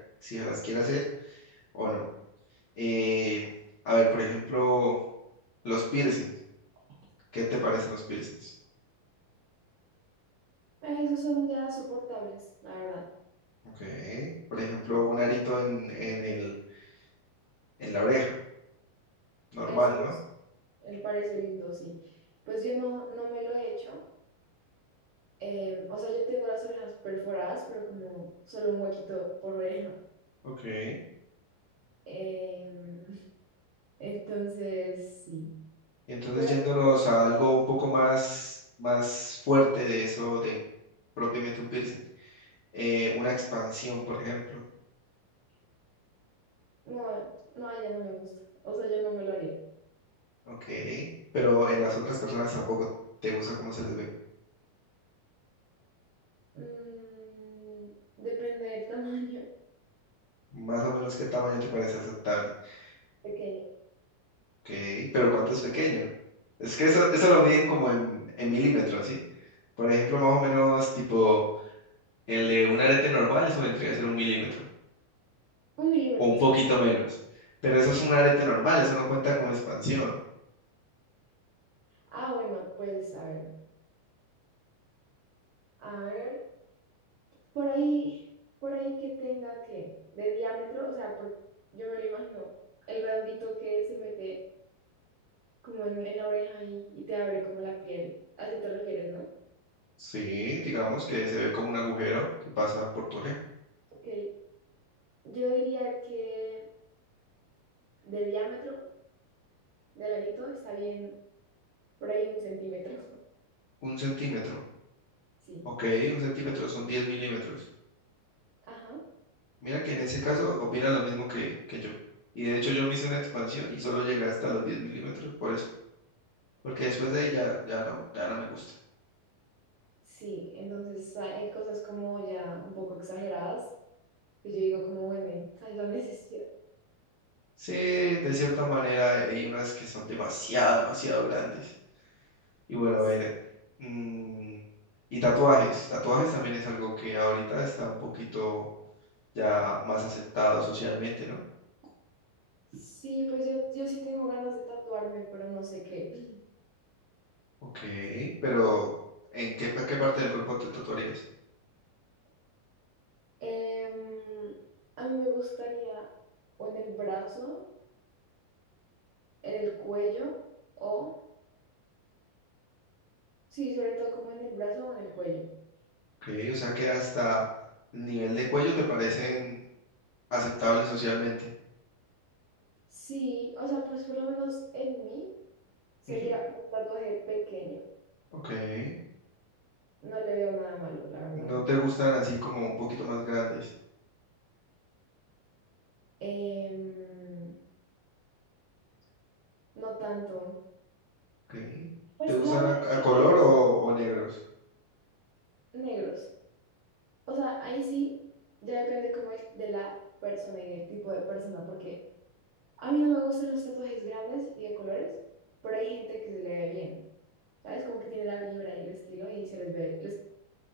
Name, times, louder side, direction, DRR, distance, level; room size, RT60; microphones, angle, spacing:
voice 1, 0.2-1.4 1.7-2.0 2.8-3.5 3.8-4.9 5.6-6.3 7.3-8.5 13.7-16.5 17.8-18.3 19.5-20.1 30.6-31.0 36.1-40.6 41.2-42.4 42.7-44.6 50.5-51.1 51.3-52.8 53.2-54.1 60.5-62.9 64.6-66.1 66.6-69.2 69.8-71.4 72.3-74.6 76.2-77.1 77.6-80.1 100.0-102.2 102.6-103.4 113.8-114.6 115.6-117.6 119.6-121.9 122.3-125.6 126.6-128.6 137.6-141.7 142.7-143.3 143.8-144.6 145.1-148.6 149.3-151.4 157.8-158.9 159.3-161.1 176.2-177.4 177.9-179.6 180.3-181.5 188.4-189.0 191.3-193.7 201.5-201.9 202.3-204.4, equal, 70° left, -9 dB, 1.2 m, -27 dB
voice 2, 10.8-13.0 14.8-14.9 19.7-20.0 20.8-22.0 22.5-24.0 25.4-29.9 32.1-33.2 34.0-35.5 36.3-36.9 46.9-48.3 48.6-49.5 56.5-57.9 58.2-59.5 63.2-63.6 66.8-67.0 75.8-76.5 82.1-83.5 85.8-86.4 87.5-88.2 88.6-91.3 91.7-92.5 92.9-94.4 95.6-98.1 98.4-99.2 104.0-104.3 105.2-106.6 108.0-108.8 109.9-111.1 112.0-113.0 115.5-115.6 118.7-119.0 130.1-133.6 134.4-136.4 152.8-156.4 163.4-164.5 165.0-166.1 166.6-167.6 169.4-170.3 170.8-171.1 173.5-175.5 182.9-185.3 186.0-187.8 190.0-191.5 196.2-197.5 199.8-200.5 202.2-203.3 205.7-206.2 207.3-208.1 208.6-209.9 210.2-212.0 212.8-215.1 215.6-217.0 217.6-220.2, right 2 dB, 90° right, -6 dB, 1.2 m, -34 dB
5.4 x 2.5 x 3.7 m, 0.80 s
omnidirectional pair, 3.9 m